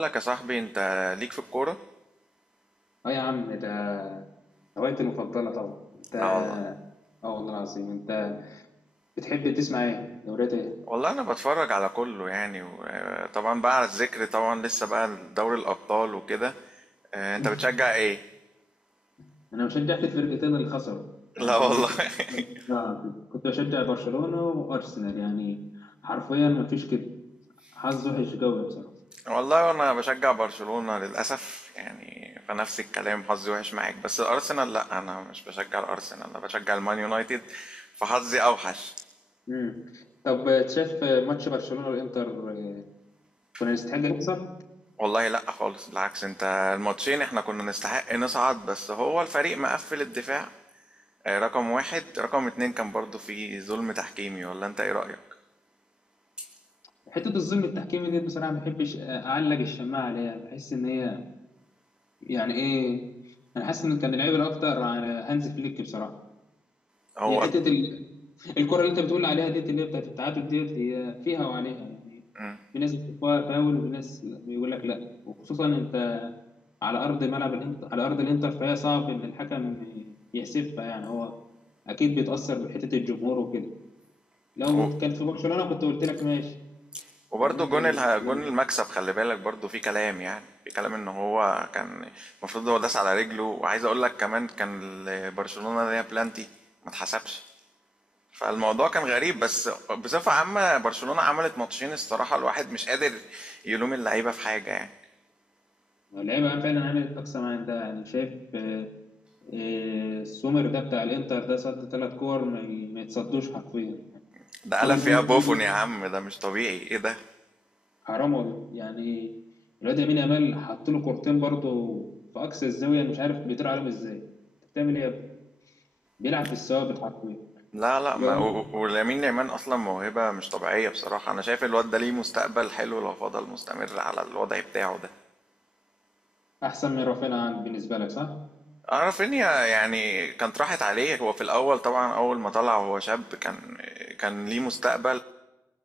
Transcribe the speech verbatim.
لك يا صاحبي، انت ليك في الكورة؟ اه يا عم، ده هوايتي المفضلة طبعا. انت اه والله. اه والله العظيم. انت بتحب تسمع ايه؟ دوريات ايه؟ والله انا بتفرج على كله يعني، وطبعا بقى على الذكر طبعا لسه بقى دوري الابطال وكده. اه، انت بتشجع ايه؟ انا بشجع في الفرقتين اللي خسروا. لا والله. يعني آه، كنت بشجع برشلونة وارسنال يعني. حرفيا ما فيش كده. حظ وحش قوي بصراحة. والله انا بشجع برشلونة للاسف يعني، فنفس الكلام حظي وحش معاك. بس الارسنال لا، انا مش بشجع الارسنال، انا بشجع المان يونايتد، فحظي اوحش. امم طب شايف ماتش برشلونة والانتر، آه، كنا نستحق نخسر؟ والله لا خالص، بالعكس انت الماتشين احنا كنا نستحق نصعد، بس هو الفريق مقفل الدفاع. آه، رقم واحد، رقم اتنين كان برضو في ظلم تحكيمي، ولا انت ايه رأيك؟ حتة الظلم التحكيمي دي بصراحة ما بحبش أعلق الشماعة عليها، بحس إن هي يعني إيه. أنا حاسس إن كان العيب الأكتر على هانز فليك بصراحة. هي هو حتة ال... الكرة اللي أنت بتقول عليها ديت، اللي هي بتاعت التعادل ديت، هي فيها وعليها يعني. مم. في ناس بتشوفها فاول، وفي ناس بيقول لك لا، وخصوصا أنت على أرض ملعب الإنتر، على أرض الإنتر، فهي صعب إن الحكم يحسبها يعني. هو أكيد بيتأثر بحتة الجمهور وكده. لو و- كان في برشلونة كنت قلت لك ماشي. وبرضو جون إنما اله- جون المكسب، خلي بالك برضو في كلام يعني، في كلام ان هو كان المفروض هو داس على رجله، وعايز اقول لك كمان كان برشلونة ليها بلانتي ما اتحسبش. فالموضوع كان غريب، بس بصفة عامة برشلونة عملت ماتشين الصراحة الواحد مش قادر يلوم اللعيبة في حاجة يعني. اللعيبة فعلا عملت أقصى ما عندها يعني. شايف آه، آه، السومر ده بتاع الإنتر ده صد ثلاث كور ما, ي- ما يتصدوش حرفيا. ده قلب فيها الجون بوفون يا كله. عم، ده مش طبيعي، ايه ده؟ حرام والله يعني. الواد يمين يامال حط له كورتين برضه في أقصى الزاوية، مش عارف بيطير عليهم إزاي. أنت بتعمل إيه يا ابني؟ بيلعب في الثوابت حرفيا. لا لا، ما الواد و- ولامين يامال اصلا موهبة مش طبيعية بصراحة، انا شايف الواد ده ليه مستقبل حلو لو فضل مستمر على الوضع بتاعه ده. أحسن من رافينها بالنسبة لك صح؟ اه، رافينيا يعني كانت راحت عليه، هو في الاول طبعا اول ما طلع وهو شاب كان كان ليه مستقبل.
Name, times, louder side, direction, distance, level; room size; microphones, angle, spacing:
voice 1, 0.0-1.9 6.2-6.6 10.9-16.8 17.1-18.3 21.4-22.4 27.6-27.8 29.2-39.0 45.0-50.6 51.2-55.2 56.4-56.5 67.2-67.5 72.3-72.6 84.7-84.9 86.9-96.6 96.8-97.5 98.3-105.0 114.5-117.3 127.7-135.2 138.9-145.2, right 1 dB, 15° right, 1.0 m, -27 dB
voice 2, 3.0-4.2 4.8-5.8 6.1-6.7 7.2-8.6 9.2-10.7 17.4-17.6 19.2-21.1 21.4-21.8 22.3-27.1 27.8-28.9 39.5-42.9 43.6-44.5 57.1-61.2 62.2-63.0 63.5-66.2 67.2-68.0 68.4-72.2 72.7-75.0 75.3-76.3 76.8-81.3 81.9-83.7 84.6-86.5 87.4-88.4 106.1-108.9 109.4-114.0 114.8-115.6 118.0-119.3 119.8-122.1 122.3-124.2 124.7-125.2 126.2-127.4 128.2-128.5 136.6-138.4, left 4 dB, 40° left, 2.6 m, -28 dB
22.5 x 18.5 x 8.1 m
cardioid pair, 65°, 7 cm